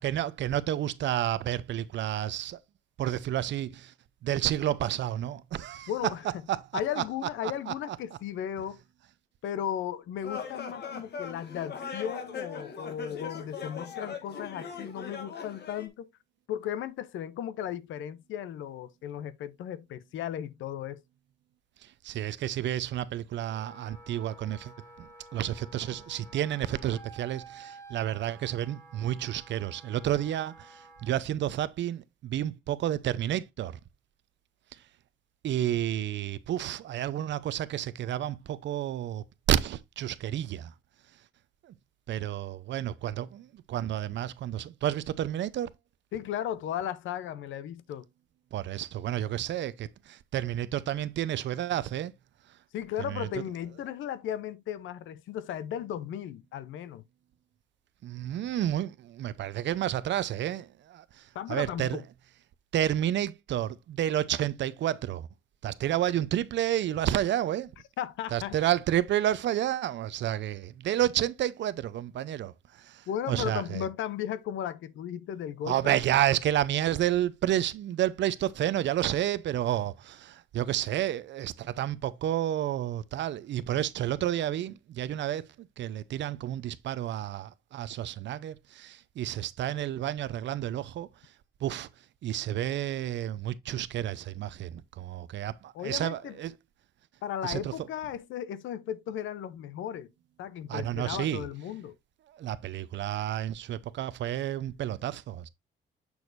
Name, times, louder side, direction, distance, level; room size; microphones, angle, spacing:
voice 1, 0.0-2.6 3.0-3.9 4.2-5.9 6.5-6.6 7.0-7.1 7.4-8.0 21.8-24.7 25.0-33.8 34.7-34.8 35.4-40.7 41.6-41.7 42.1-45.7 48.5-52.1 53.0-53.3 58.0-62.0 62.7-65.3 65.6-67.7 68.3-73.8 75.7-91.1 91.6-91.9 92.2-96.5 97.4-97.7 100.7-101.4 102.3-105.5, right 12 dB, 65° right, 0.6 m, -30 dB
voice 2, 5.9-6.2 6.7-8.8 9.4-16.1 16.5-21.0 46.1-48.1 52.7-57.0 61.3-62.0 68.0-68.6 73.1-75.9 95.7-96.3 97.2-100.1 100.4-102.0, left 10 dB, 80° left, 0.6 m, -35 dB
sound 1, 10.2-15.9, left 6 dB, 55° left, 1.6 m, -40 dB
Wind instrument woodwind instrument, 23.5-31.2, right 3 dB, 15° left, 2.0 m, -51 dB
6.9 x 6.3 x 2.5 m
cardioid pair, 90°, 20 cm